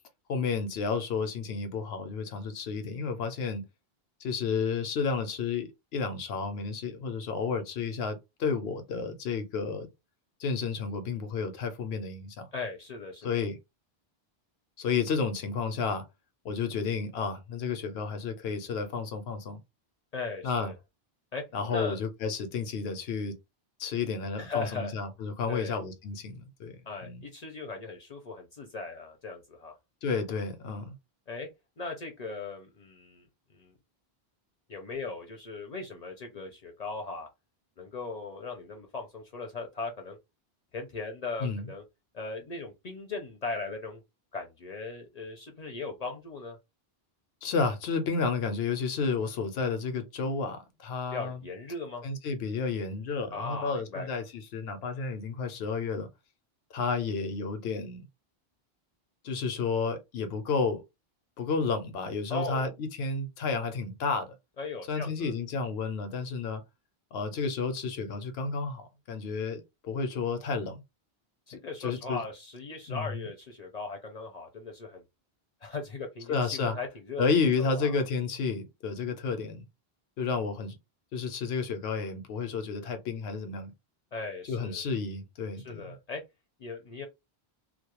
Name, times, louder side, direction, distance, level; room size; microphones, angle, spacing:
voice 1, 0.3-3.6 4.2-9.9 10.4-12.5 13.2-13.6 14.8-16.0 16.4-19.6 20.4-20.7 21.5-23.3 23.8-26.8 27.0-27.2 30.0-31.0 41.4-41.6 47.4-51.4 52.0-54.2 54.5-56.1 56.7-58.1 59.2-60.8 61.4-64.3 64.9-66.6 67.1-70.8 71.5-72.2 72.9-73.3 76.3-76.8 77.2-79.7 80.2-80.8 81.1-83.7 84.5-85.9, left 5 dB, 90° left, 0.9 m, -31 dB
voice 2, 12.5-13.4 20.1-20.8 21.3-21.4 21.7-22.0 24.4-24.9 25.5-25.8 26.9-29.7 31.3-31.5 31.8-33.3 33.5-33.7 34.7-37.3 37.8-40.2 40.7-41.8 42.1-44.0 44.3-46.6 51.1-52.1 53.3-54.1 62.3-62.6 64.6-65.3 71.5-75.0 75.6-77.9 84.1-84.8 85.6-86.2 86.6-87.1, left 3 dB, 50° left, 0.5 m, -38 dB
2.3 x 2.0 x 2.9 m
omnidirectional pair, 1.0 m